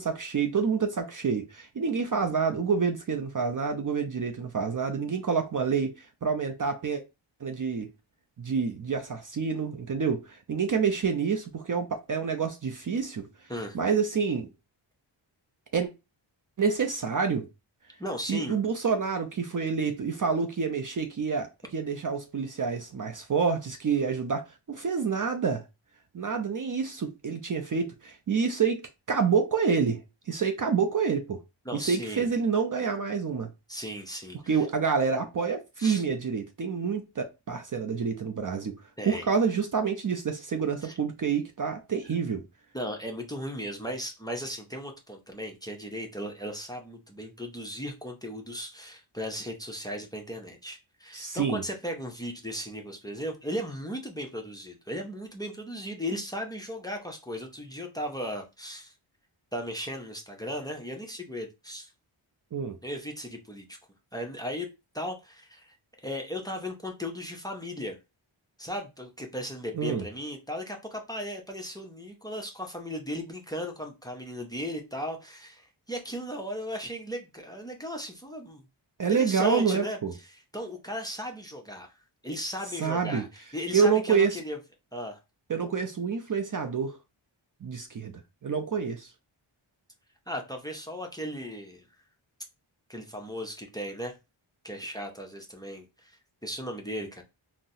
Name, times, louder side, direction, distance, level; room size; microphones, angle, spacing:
voice 1, 0.0-7.0 7.4-7.9 8.4-13.3 13.7-14.5 15.7-15.9 16.6-17.5 18.3-24.4 24.7-25.6 26.1-30.0 30.3-31.4 31.7-33.5 34.5-38.8 39.0-42.4 51.1-51.6 62.5-62.8 69.7-70.0 79.0-80.1 82.8-83.2 83.7-84.4 85.5-87.0 87.6-88.1 88.4-89.1, right 5 dB, 40° right, 0.5 m, -28 dB
voice 2, 18.0-18.6 31.6-32.3 33.7-34.7 35.8-36.0 39.0-39.3 40.8-41.0 42.7-58.9 59.5-61.9 62.8-63.8 64.1-64.7 64.9-68.0 68.6-78.6 79.1-81.9 82.2-84.6 84.9-85.2 90.3-91.8 92.9-94.1 94.6-97.2, equal, 10° left, 0.6 m, -36 dB
3.9 x 2.0 x 2.7 m
wide cardioid pair, 75°, 49 cm